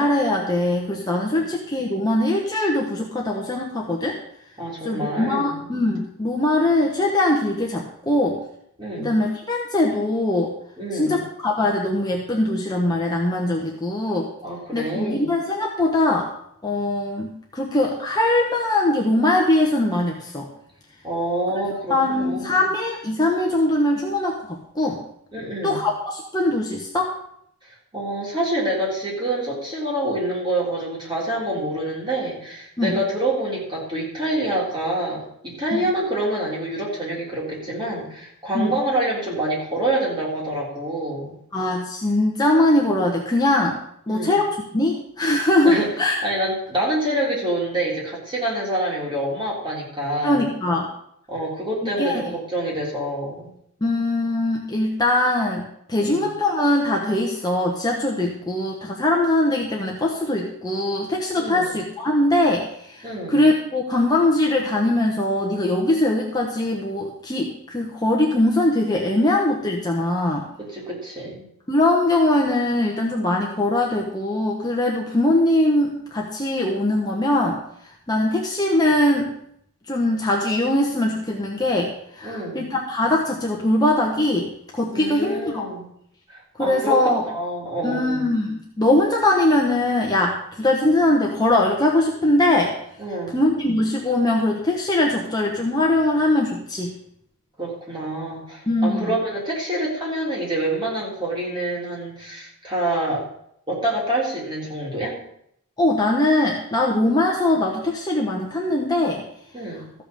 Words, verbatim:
해야 돼. 그래서 나는 솔직히 로마는 일주일도 부족하다고 생각하거든. 아, 그래서 정말? 로마, 음, 로마를 최대한 길게 잡고 응, 그다음에 피렌체도 진짜 응. 꼭 가봐야 돼. 너무 예쁜 도시란 말이야. 낭만적이고. 아, 근데 그래? 거기는 생각보다 어 그렇게 할 만한 게 로마에 비해서는 많이 없어. 그래서 어, 한 그렇구나. 삼 일, 이, 삼 일 정도면 충분할 것 같고 응, 또 응. 가보고 싶은 도시 있어? 어, 사실 내가 지금 서칭을 하고 있는 거여가지고 자세한 건 모르는데, 내가 응, 들어보니까 또 이탈리아가, 응, 이탈리아만 그런 건 아니고 유럽 전역이 그렇겠지만, 응. 관광을 하려면 좀 많이 걸어야 된다고 하더라고. 아, 진짜 많이 걸어야 돼. 그냥 너 체력 음. 좋니? 아니, 난, 나는 체력이 좋은데, 이제 같이 가는 사람이 우리 엄마 아빠니까, 그러니까 어, 그것 때문에 좀 이게 걱정이 돼서, 음, 일단 음, 대중교통은 다 돼 있어. 지하철도 있고 다 사람 사는 데이기 때문에 버스도 있고 택시도 탈 수 음, 있고 한데 음, 그래도 관광지를 다니면서 네가 여기서 여기까지 뭐 기, 그 거리 동선 되게 애매한 곳들 있잖아. 그치, 그치. 그런 경우에는 일단 좀 많이 걸어야 되고, 그래도 부모님 같이 오는 거면 나는 택시는 좀 자주 이용했으면 좋겠는 게, 음, 일단 바닥 자체가 돌바닥이 걷기가 힘들어. 음. 아, 그렇겠다. 그래서, 어, 음, 너 혼자 다니면은, 야, 두 달 튼튼한데 걸어. 이렇게 하고 싶은데, 음. 부모님 모시고 오면 그래도 택시를 적절히 좀 활용을 하면 좋지. 그렇구나. 아, 음. 그러면은 택시를 타면은 이제 웬만한 거리는 한, 다 왔다 갔다 할 수 있는 정도야? 어, 나는, 나 로마에서 나도 택시를 많이 탔는데, 응,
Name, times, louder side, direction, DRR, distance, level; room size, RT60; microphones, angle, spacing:
voice 1, 0.0-4.2 4.8-8.4 9.0-10.5 10.9-14.3 14.7-16.3 16.6-20.5 21.9-25.0 25.6-27.2 32.8-33.0 35.7-35.8 38.5-38.7 41.5-43.8 44.1-46.1 50.2-50.9 51.8-52.3 53.8-70.5 71.7-79.3 79.9-85.7 86.6-87.2 87.8-92.8 93.3-96.9 98.7-99.1 105.8-109.2, left 1 dB, 15° left, -1 dB, 1.1 m, -21 dB
voice 2, 4.6-5.6 8.8-9.1 10.8-11.2 14.4-15.3 21.0-22.7 25.3-25.8 27.9-41.4 44.1-44.4 45.6-45.9 46.2-50.5 51.3-53.5 56.0-56.3 58.4-58.5 61.4-61.8 63.0-63.4 70.6-71.5 82.2-82.7 84.9-85.9 86.3-88.3 93.0-93.4 97.6-103.3 103.7-105.2 107.1-107.2 109.5-109.9, right 1 dB, 20° right, -4 dB, 3.7 m, -27 dB
14.0 x 5.8 x 6.9 m, 0.72 s
head